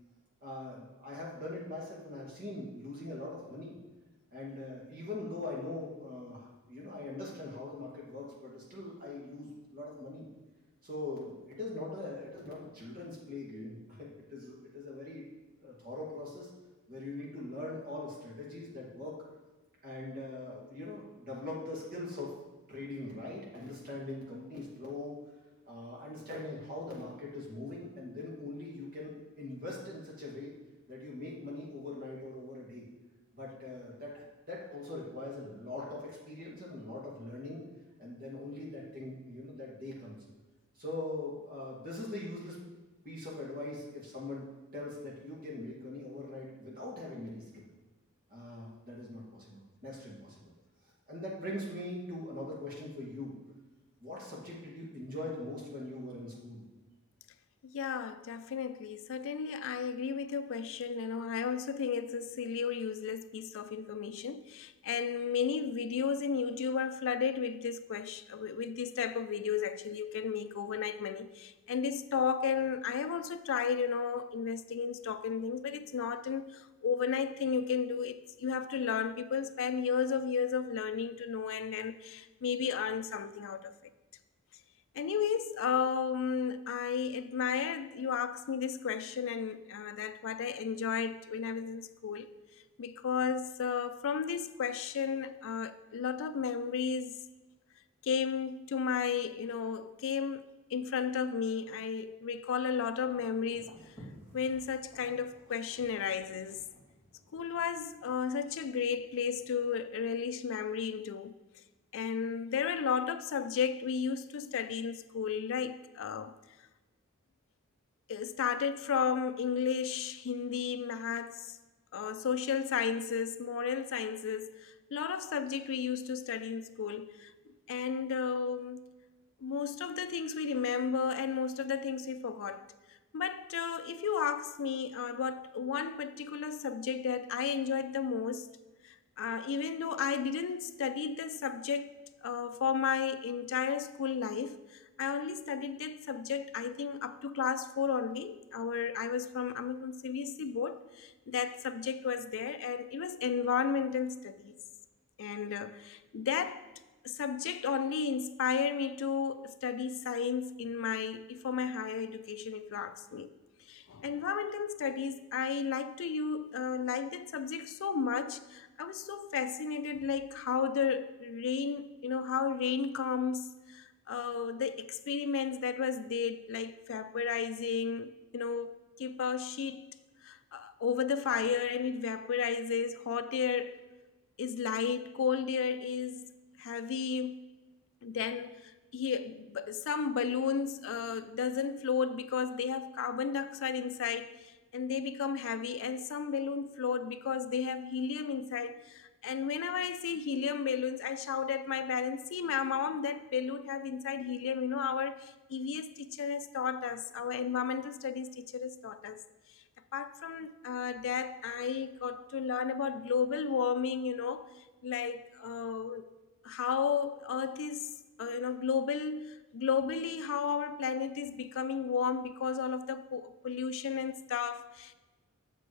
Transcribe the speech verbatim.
Uh, I have done it myself, and I've seen losing a lot of money. And uh, even though I know, uh, you know, I understand how the market works, but still I lose a lot of money. So it is not a it is not a children's play game. it is it is a very uh, thorough process where you need to learn all strategies that work, and uh, you know, develop the skills of trading right, understanding companies flow, uh, understanding how the market is moving, and then only you can invest in such a way that you make money overnight or over a day. But uh, that that also requires a lot of experience and a lot of learning, and then only that thing, you know, that day comes. So uh, this is the useless piece of advice if someone tells that you can make money overnight without having any skill. Uh, that is not possible, next to impossible. And that brings me to another question for you. What subject did you enjoy the most when you were in school? Yeah, definitely. Certainly, I agree with your question. You know, I also think it's a silly or useless piece of information, and many videos in YouTube are flooded with this question, with with this type of videos. Actually, you can make overnight money, and this stock. And I have also tried, you know, investing in stock and things, but it's not an overnight thing you can do. It's you have to learn. People spend years of years of learning to know, and then maybe earn something out of it. Anyways, um, I admired you asked me this question and uh, that what I enjoyed when I was in school because uh, from this question, a lot of memories came to my, you know, came in front of me. I recall a lot of memories when such kind of question arises. School was uh, such a great place to relish memory into, and there were a lot of subject we used to study in school like uh, it started from English, Hindi, maths, uh, social sciences, moral sciences, lot of subject we used to study in school. And um, most of the things we remember and most of the things we forgot. But uh, if you ask me uh, about one particular subject that I enjoyed the most, uh, even though I didn't study the subject uh, for my entire school life, I only studied that subject I think up to class four only. Our I was from I'm from C B S E board. That subject was there, and it was environmental studies. And uh, that subject only inspired me to study science in my for my higher education. If you ask me, environmental studies I like to you uh, like that subject so much. I was so fascinated like how the rain, you know, how rain comes, uh, the experiments that was did like vaporizing, you know, keep a sheet uh, over the fire and it vaporizes. Hot air is light, cold air is heavy. Then he, some balloons uh, doesn't float because they have carbon dioxide inside and they become heavy, and some balloon float because they have helium inside. And whenever I see helium balloons, I shout at my parents, see my mom, that balloon have inside helium. You know, our E V S teacher has taught us, our environmental studies teacher has taught us. Apart from uh, that, I got to learn about global warming, you know, like uh, how earth is uh, you know, global globally, how our planet is becoming warm because all of the po- pollution and stuff.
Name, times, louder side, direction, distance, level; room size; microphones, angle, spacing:
voice 1, 0.4-3.7 4.3-10.3 10.8-15.2 15.6-16.5 16.9-19.2 19.8-22.4 22.7-25.2 25.7-30.5 30.9-32.8 33.3-37.6 38.0-40.2 40.8-42.6 43.0-44.5 44.7-47.7 48.3-50.4 51.1-53.4 54.0-56.6, left 2 dB, 40° right, 2.2 m, -42 dB
voice 2, 57.6-83.7 84.9-92.3 92.8-97.2 98.0-103.7 104.3-106.6 107.3-111.4 111.9-116.3 118.1-121.6 121.9-127.3 127.7-128.8 129.4-132.7 133.1-138.5 138.8-144.6 145.0-154.5 155.2-156.7 157.0-163.3 163.7-179.9 180.2-183.8 184.4-186.2 186.6-187.4 188.0-188.6 188.9-209.2 209.9-214.5 214.8-216.1 216.4-217.9 218.2-224.9, left 7 dB, 65° left, 0.4 m, -33 dB
sound 1, 102.5-109.7, equal, 15° right, 2.5 m, -57 dB
7.7 x 7.2 x 3.2 m
head